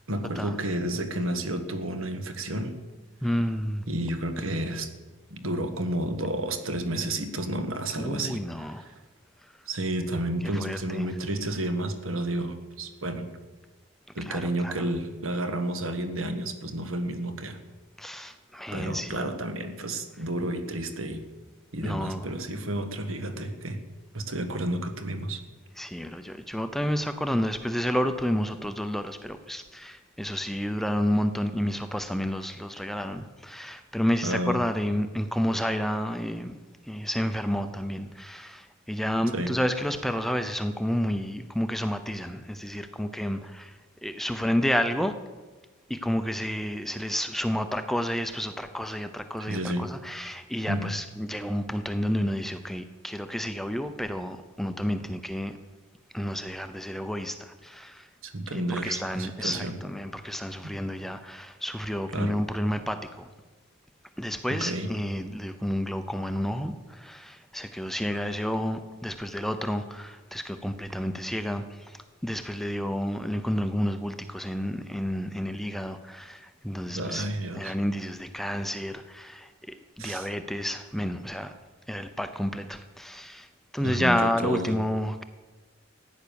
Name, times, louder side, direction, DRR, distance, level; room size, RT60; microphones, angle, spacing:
voice 1, 0.1-2.8 3.9-4.9 5.3-8.4 8.7-8.9 9.7-13.3 14.1-17.6 18.7-21.2 21.7-23.8 24.1-25.4 34.2-34.6 39.3-39.5 49.5-49.9 50.7-50.9 58.2-59.8 60.6-60.8 62.1-62.4 64.5-64.9 76.9-77.7 80.0-80.3 83.8-84.8, right 1 dB, 75° right, 8 dB, 1.5 m, -31 dB
voice 2, 3.2-3.8 8.0-8.8 10.4-11.1 14.2-14.7 18.0-19.3 21.8-22.3 25.8-36.6 36.9-43.8 44.0-45.2 45.9-55.5 56.1-58.1 58.5-63.3 64.2-77.2 77.5-81.5 81.9-83.5 83.7-85.2, equal, ahead, 8 dB, 0.6 m, -30 dB
15.0 x 9.6 x 7.0 m, 1.3 s
head